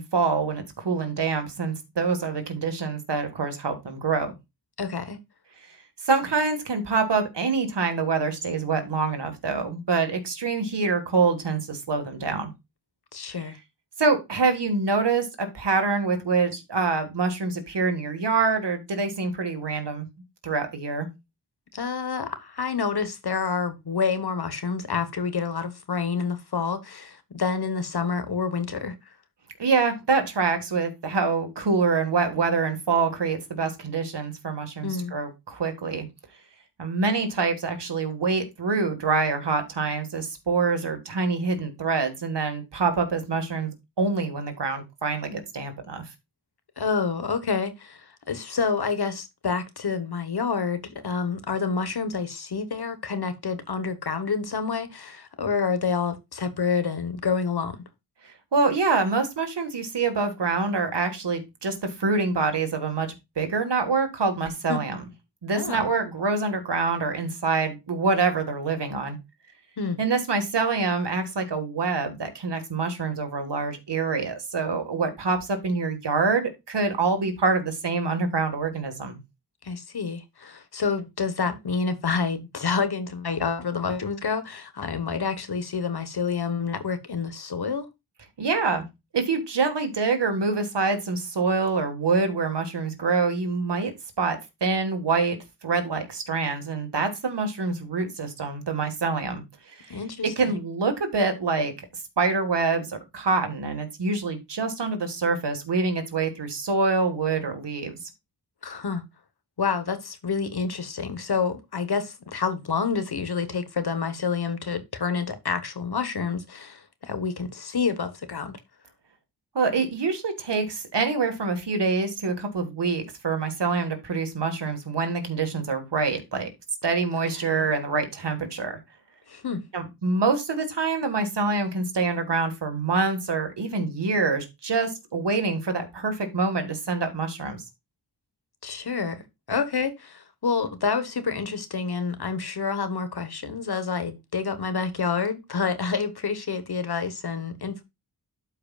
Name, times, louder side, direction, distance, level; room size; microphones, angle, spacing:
voice 1, 0.0-4.3 6.0-12.5 14.0-20.1 20.4-21.1 29.6-36.1 36.8-46.0 58.5-65.0 65.4-69.2 70.0-79.2 88.4-88.8 89.1-95.4 95.6-99.4 99.8-100.0 100.4-101.7 102.2-108.0 119.5-126.5 126.8-128.8 129.7-137.6, right 4 dB, 85° right, 1.6 m, -26 dB
voice 2, 4.8-5.2 13.1-13.6 21.7-28.9 34.8-35.1 46.8-57.8 64.7-64.8 65.5-65.9 69.8-70.0 79.6-87.9 99.9-100.6 108.6-109.0 109.6-118.6 127.5-127.7 129.3-129.6 138.6-139.2 139.5-147.8, left 5 dB, 65° left, 1.2 m, -28 dB
12.0 x 4.8 x 2.3 m
cardioid pair, 45°, 41 cm